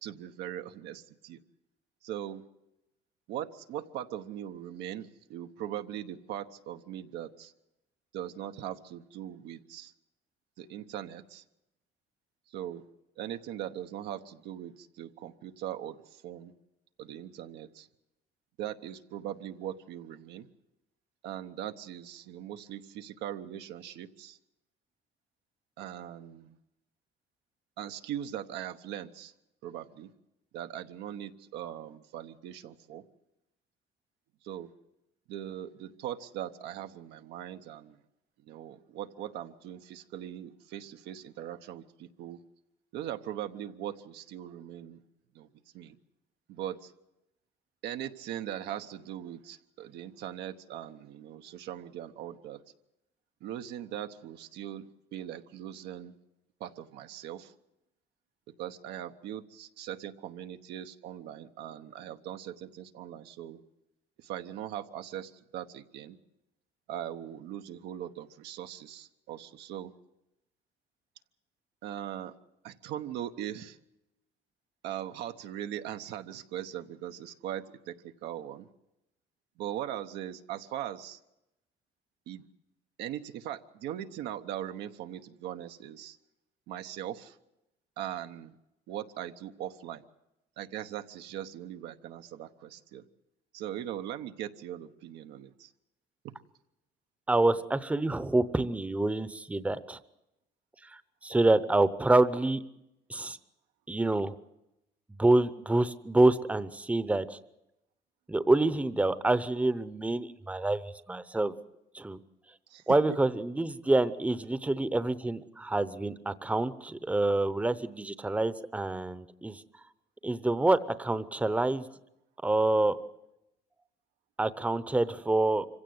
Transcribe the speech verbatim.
to be very honest with you. So what what part of me will remain? It will probably the part of me that does not have to do with the internet. So anything that does not have to do with the computer or the phone or the internet, that is probably what will remain. And that is, you know, mostly physical relationships and and skills that I have learnt probably that I do not need um, validation for. So the the thoughts that I have in my mind and you know what what I'm doing physically, face to face interaction with people, those are probably what will still remain, you know, with me. But anything that has to do with uh, the internet and you know social media and all that, losing that will still be like losing part of myself because I have built certain communities online and I have done certain things online. So if I do not have access to that again, I will lose a whole lot of resources also. So uh, I don't know if uh, how to really answer this question because it's quite a technical one. But what I'll say is, as far as it, anything, in fact, the only thing that will remain for me, to be honest, is myself and what I do offline. I guess that is just the only way I can answer that question. So, you know, let me get your opinion on it. I was actually hoping you wouldn't say that, so that I'll proudly, s- you know, boast, boast, boast and say that the only thing that will actually remain in my life is myself too. Why? Because in this day and age, literally everything has been account, uh, will I say digitalized, and is is the word accountalized or accounted for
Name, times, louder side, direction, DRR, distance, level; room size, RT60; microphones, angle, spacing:
voice 1, 0.0-1.4 2.0-2.4 3.3-7.5 8.1-9.9 10.6-11.4 12.5-12.8 13.2-16.5 17.0-17.9 18.6-20.5 21.2-24.4 25.8-26.6 27.8-29.3 29.6-30.1 30.5-33.0 34.4-34.7 35.3-38.0 38.4-42.4 42.9-45.0 45.3-45.5 45.7-46.0 46.5-46.9 47.8-52.6 53.4-56.2 56.6-57.5 58.6-63.6 64.2-66.2 66.9-69.9 71.8-72.3 72.6-73.8 74.8-78.7 79.6-81.2 82.3-82.4 83.0-86.2 86.7-87.4 88.0-88.6 88.9-90.0 90.6-93.0 93.5-95.7 112.7-113.2, right 11 dB, 85° right, 7 dB, 1.0 m, -40 dB
voice 2, 97.3-100.0 100.8-102.6 103.1-103.4 103.9-104.3 105.2-107.4 108.3-111.5 111.9-112.2 112.9-119.6 120.2-121.8 122.4-123.0 124.4-125.7, right 2 dB, 10° right, 14 dB, 0.8 m, -27 dB
25.5 x 16.0 x 7.9 m, 0.90 s
cardioid pair, 110°, 17 cm